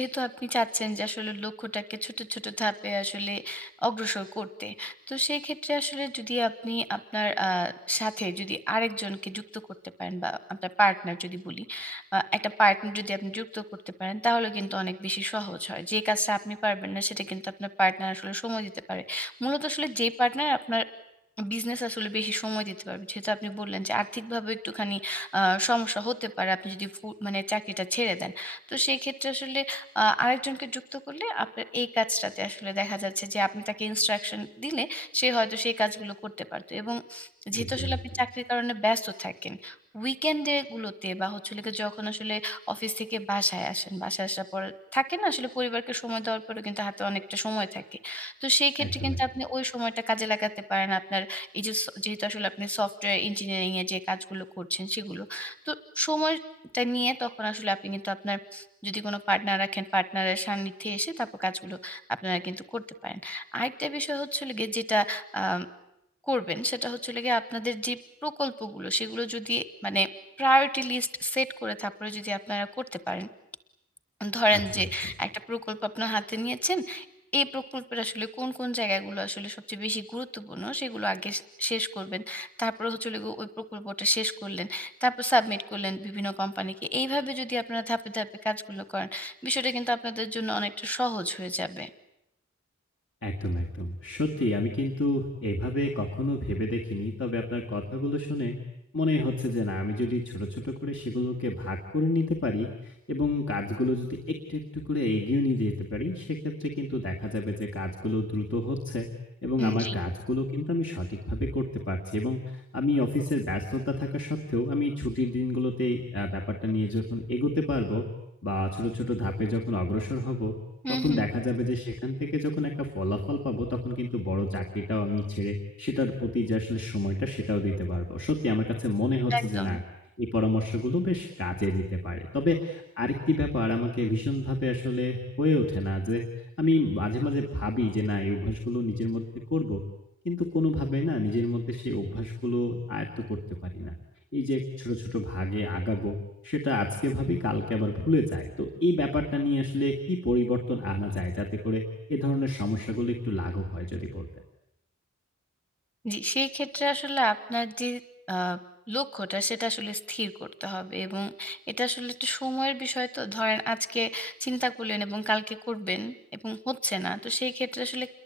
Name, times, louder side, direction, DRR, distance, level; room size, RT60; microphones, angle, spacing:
voice 1, 0.0-9.6 10.0-20.8 21.4-56.4 56.7-65.7 66.3-70.1 70.4-73.3 74.2-77.1 77.3-91.9 109.6-110.0 120.8-121.3 129.3-129.8 156.0-158.0 158.3-158.6 158.9-168.1, equal, 5° left, 14 dB, 1.1 m, -30 dB
voice 2, 37.5-38.0 48.8-49.1 93.2-98.6 98.9-109.1 109.4-112.4 112.7-118.0 118.4-120.6 120.9-129.8 130.2-136.2 136.6-139.2 139.5-139.8 140.2-144.0 144.3-146.2 146.4-151.8 152.1-154.3, left 2 dB, 60° left, 2 dB, 2.3 m, -28 dB
28.0 x 22.0 x 8.6 m, 0.82 s
head